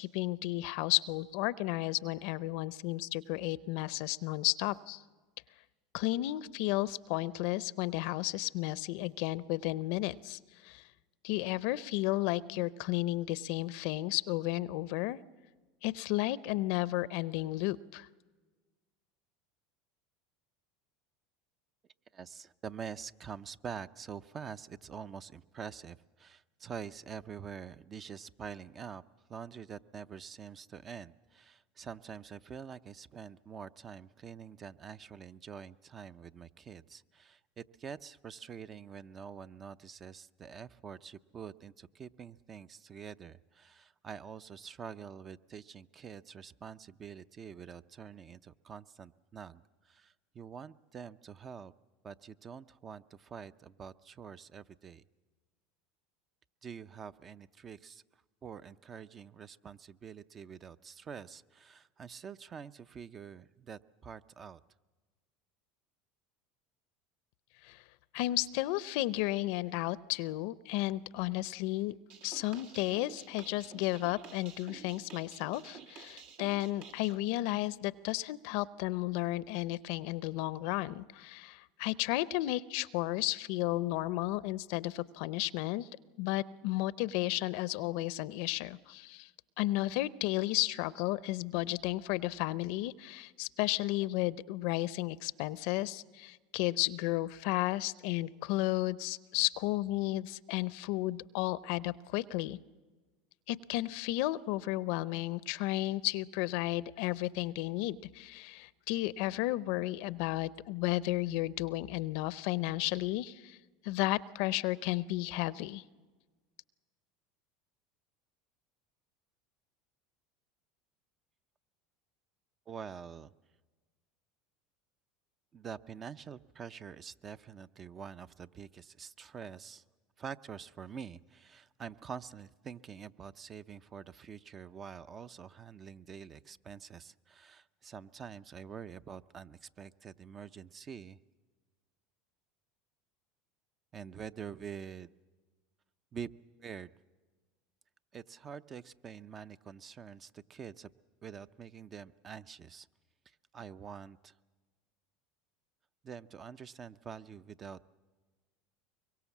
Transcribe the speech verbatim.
keeping the household organized when everyone seems to create messes nonstop. Cleaning feels pointless when the house is messy again within minutes. Do you ever feel like you're cleaning the same things over and over? It's like a never ending loop. Yes, the mess comes back so fast it's almost impressive. Toys everywhere, dishes piling up, laundry that never seems to end. Sometimes I feel like I spend more time cleaning than actually enjoying time with my kids. It gets frustrating when no one notices the effort you put into keeping things together. I also struggle with teaching kids responsibility without turning into a constant nag. You want them to help, but you don't want to fight about chores every day. Do you have any tricks for encouraging responsibility without stress? I'm still trying to figure that part out. I'm still figuring it out too, and honestly, some days I just give up and do things myself. Then I realize that doesn't help them learn anything in the long run. I try to make chores feel normal instead of a punishment, but motivation is always an issue. Another daily struggle is budgeting for the family, especially with rising expenses. Kids grow fast, and clothes, school needs, and food all add up quickly. It can feel overwhelming trying to provide everything they need. Do you ever worry about whether you're doing enough financially? That pressure can be heavy. Well, the financial pressure is definitely one of the biggest stress factors for me. I'm constantly thinking about saving for the future while also handling daily expenses. Sometimes I worry about unexpected emergency and whether we'd be prepared. It's hard to explain money concerns to kids without making them anxious. I want them to understand value without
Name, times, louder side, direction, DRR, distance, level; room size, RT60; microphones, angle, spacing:
voice 1, 0.0-5.0 5.9-10.9 11.2-15.2 15.8-18.1 67.6-67.8 68.1-72.0 72.2-85.9 86.2-89.3 89.6-102.6 103.5-113.6 113.8-115.8, left 17 dB, 70° left, 18 dB, 0.6 m, -33 dB
voice 2, 22.1-29.0 29.3-51.7 52.0-55.0 56.6-58.0 58.4-64.6 122.7-123.3 125.5-129.8 130.2-141.2 143.9-145.1 146.1-146.3 146.6-146.9 148.1-150.9 151.2-152.9 153.5-154.3 156.0-157.8, right 7 dB, 35° right, 13 dB, 0.6 m, -46 dB
sound 1, 72.1-77.2, right 7 dB, 70° right, 2.4 m, -52 dB
24.0 x 22.5 x 7.3 m, 1.3 s
hypercardioid pair, 95°, 0 cm